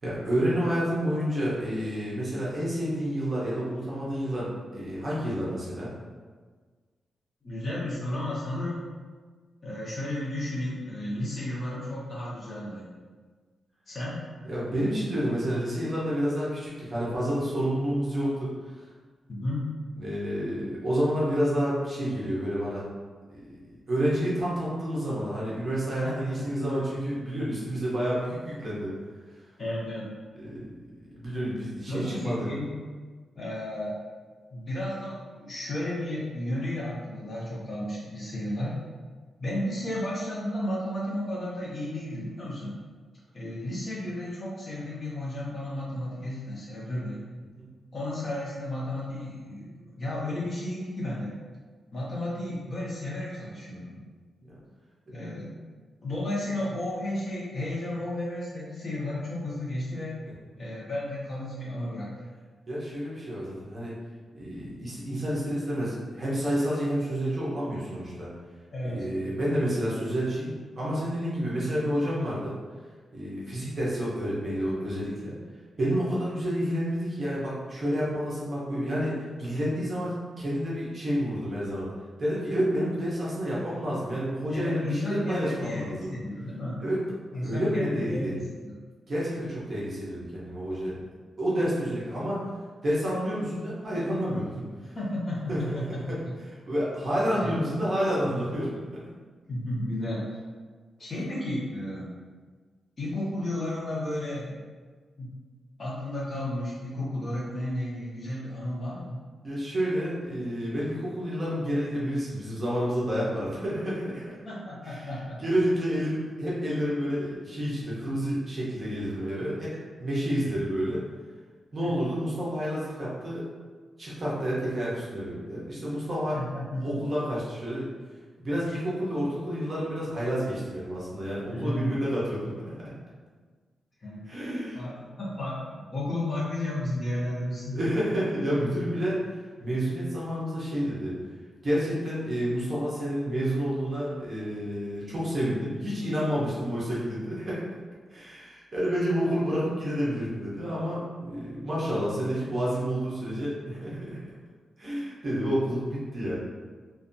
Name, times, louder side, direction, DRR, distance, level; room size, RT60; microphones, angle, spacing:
voice 1, 0.0-5.9 14.4-18.9 19.9-22.9 23.3-23.6 23.9-28.9 30.3-30.7 31.2-32.5 47.6-47.7 54.5-54.6 62.7-64.0 64.3-68.3 68.8-72.6 73.1-75.4 75.8-81.9 82.2-86.1 86.8-87.0 87.4-88.4 89.1-91.0 91.4-92.4 92.8-95.0 95.5-96.2 96.7-98.9 109.4-114.4 114.8-119.7 120.0-121.0 121.7-123.4 124.0-126.4 126.8-127.9 128.4-132.7 134.3-134.8 137.7-141.1 141.6-147.6 148.1-154.2 154.8-156.4, equal, 35° right, -7 dB, 0.7 m, -29 dB
voice 2, 7.4-8.8 9.6-12.9 13.9-14.2 19.3-19.7 26.0-26.8 29.6-30.1 31.9-32.7 33.3-34.0 34.5-38.7 39.4-42.8 43.3-47.2 47.9-51.3 51.9-54.0 55.1-55.5 56.0-60.2 60.6-62.1 68.7-69.1 84.5-86.8 87.3-88.7 94.9-96.2 97.2-97.5 99.5-100.2 101.0-102.1 103.0-104.6 105.2-105.3 105.8-109.2 114.5-115.4 121.8-121.9 126.3-127.0 131.5-132.0 134.0-134.2 134.7-137.8 146.1-146.2, left 1 dB, 35° left, -6 dB, 0.6 m, -33 dB
2.6 x 2.2 x 2.6 m, 1.5 s
wide cardioid pair, 160°, 0 cm